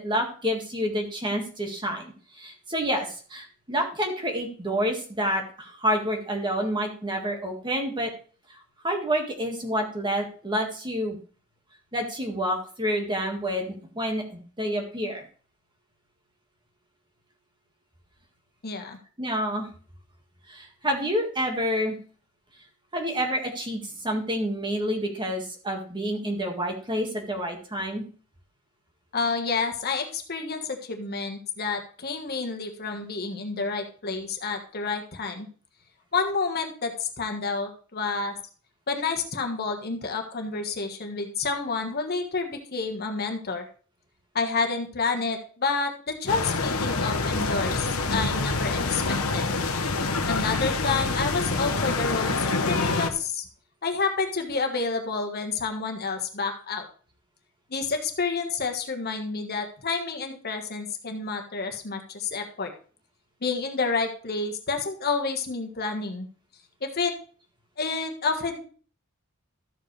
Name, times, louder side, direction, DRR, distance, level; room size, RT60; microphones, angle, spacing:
voice 1, 0.0-8.1 8.8-11.2 11.9-15.2 19.2-19.7 20.5-22.0 22.9-28.0, equal, 20° right, 1 dB, 1.9 m, -28 dB
voice 2, 18.6-19.0 29.1-35.5 36.1-38.3 38.9-43.7 44.3-47.8 48.1-49.4 50.3-53.5 53.8-56.9 57.7-62.7 63.4-66.3 66.8-67.1 67.8-68.6, left 4 dB, 50° left, 3 dB, 1.4 m, -29 dB
sound 1, 46.3-53.1, left 3 dB, 80° left, 1.1 m, -26 dB
13.0 x 7.6 x 3.3 m, 0.41 s
head